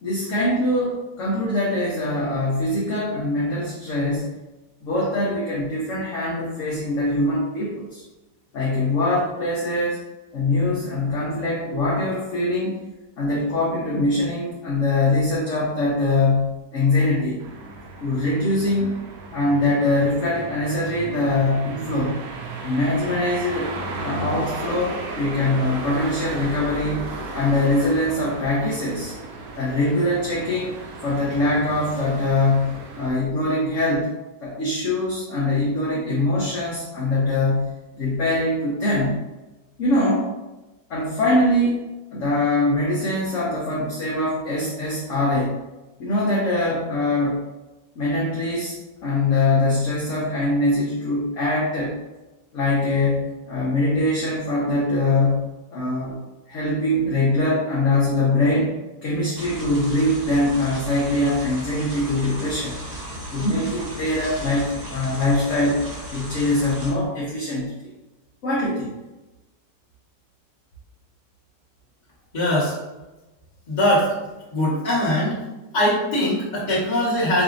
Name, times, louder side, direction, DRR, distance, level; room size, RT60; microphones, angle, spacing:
voice 1, 0.0-4.3 4.8-8.0 8.5-10.0 10.3-12.8 13.2-17.4 18.0-19.0 19.3-22.2 22.6-23.7 24.0-27.0 27.3-29.1 29.5-30.8 31.0-34.1 34.4-39.2 39.8-40.3 40.9-45.6 46.0-47.4 47.9-48.8 49.0-52.0 52.5-56.2 56.5-58.7 59.0-62.8 63.3-65.8 66.1-67.9 68.4-69.0, left 2 dB, 55° left, -6 dB, 0.9 m, -23 dB
sound 1, 17.4-33.1, right 3 dB, 70° right, 1.1 m, -35 dB
sound 2, 59.3-66.9, equal, 45° right, 0.5 m, -35 dB
voice 2, 72.3-72.8 73.7-74.1 74.5-75.3 75.7-77.4, left 1 dB, 30° left, -7 dB, 1.1 m, -21 dB
4.9 x 2.6 x 2.5 m, 1.1 s
omnidirectional pair, 1.9 m